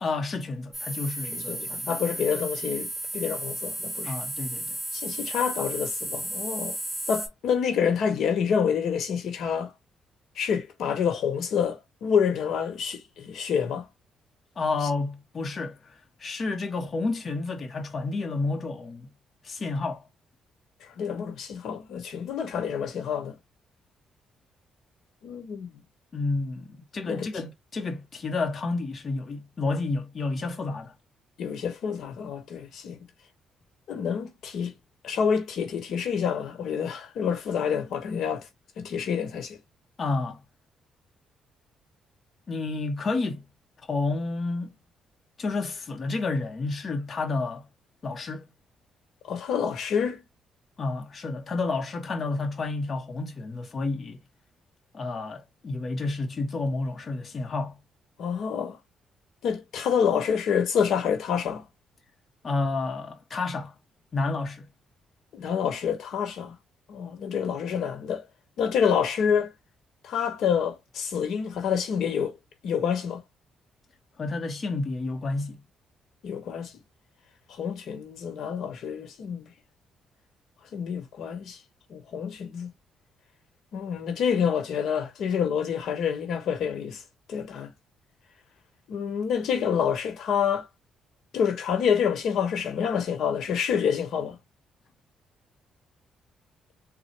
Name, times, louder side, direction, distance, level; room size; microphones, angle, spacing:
voice 1, 0.0-1.9 4.0-4.8 14.6-19.1 19.4-20.0 26.1-30.9 40.0-40.4 42.5-43.5 43.9-44.7 45.4-47.7 48.0-48.5 50.8-54.2 54.9-57.8 62.4-63.7 64.1-64.7 74.2-75.6, left 3 dB, 40° left, 0.9 m, -30 dB
sound 1, 0.7-7.3, right 1 dB, 10° right, 2.6 m, -34 dB
voice 2, 1.3-4.1 4.9-6.8 7.1-9.7 10.4-13.8 21.0-23.4 25.2-25.7 27.0-27.3 31.4-33.1 33.9-34.8 35.0-38.5 38.8-39.6 49.3-50.2 58.2-58.8 59.4-61.6 65.3-66.6 66.9-68.2 68.6-69.5 70.0-72.4 72.6-73.2 76.2-76.7 77.6-79.5 80.7-81.6 81.9-82.7 83.7-87.0 87.3-87.7 88.9-90.7 91.3-94.4, left 7 dB, 75° left, 1.1 m, -27 dB
3.8 x 2.2 x 3.3 m
cardioid pair, 90°, 0 cm